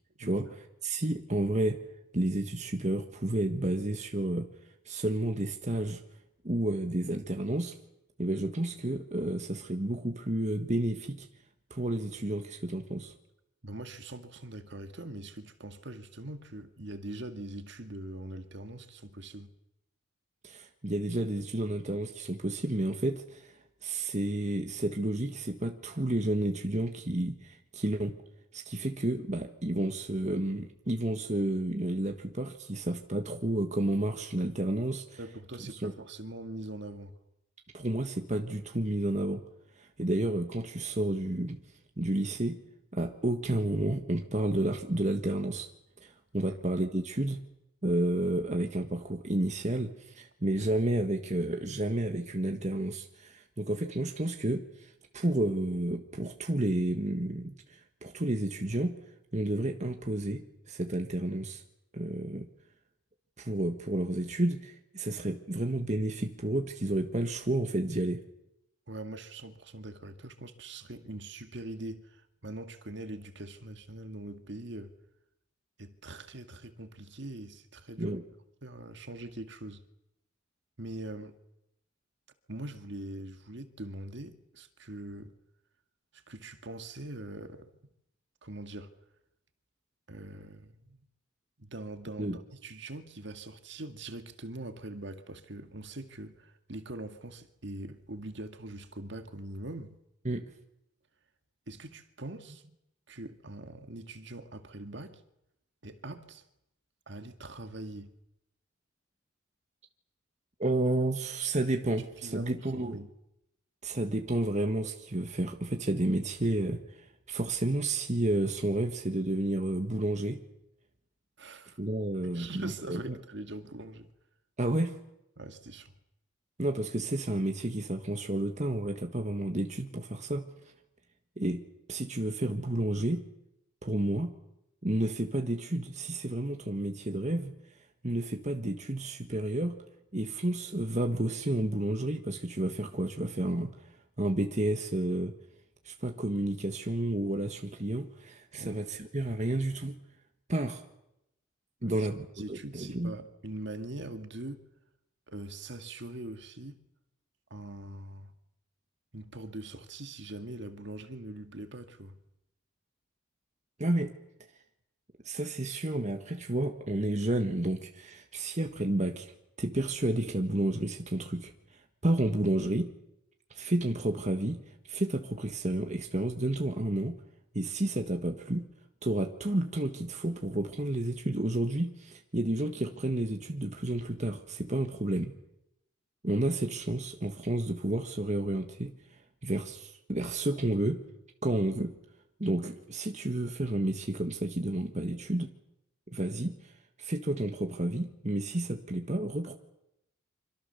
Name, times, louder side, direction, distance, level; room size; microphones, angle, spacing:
voice 1, 0.2-0.5 13.6-19.5 35.2-37.2 40.1-40.2 46.5-46.6 68.9-74.9 75.8-78.2 78.6-79.8 80.8-81.4 82.5-85.3 86.3-87.7 88.4-88.9 90.1-91.0 91.6-100.0 101.7-102.6 103.1-105.2 105.8-106.4 107.1-108.1 112.2-113.1 121.4-121.8 122.2-124.1 125.4-126.0 148.5-148.8 151.8-152.1 152.4-154.6 155.3-156.8 157.5-158.3 159.1-162.2, right 1 dB, 60° right, 1.9 m, -42 dB
voice 2, 0.8-1.8 2.1-4.5 4.8-6.0 6.4-7.7 8.2-11.3 11.7-13.1 20.4-28.2 28.5-35.2 35.8-35.9 37.7-39.4 39.8-41.6 42.0-42.6 42.9-45.7 46.0-47.4 47.8-59.0 59.3-61.6 61.9-62.5 63.4-68.2 78.0-78.2 92.2-92.4 100.2-100.5 110.6-113.0 113.8-120.4 121.8-123.2 124.6-125.0 126.6-130.5 131.4-131.6 131.9-133.2 133.8-134.3 134.8-137.5 138.0-139.8 140.1-143.9 144.2-145.3 145.8-150.0 150.5-150.8 151.8-152.2 152.5-153.1 163.8-164.1 165.2-169.3 169.6-172.9 173.5-174.6 174.9-177.2 177.5-178.7 179.0-185.3 186.2-188.9 189.4-191.0 191.4-191.9 192.4-195.5 196.1-196.7 197.0-199.6, right 1 dB, 35° right, 1.5 m, -31 dB
26.0 x 25.0 x 6.9 m
head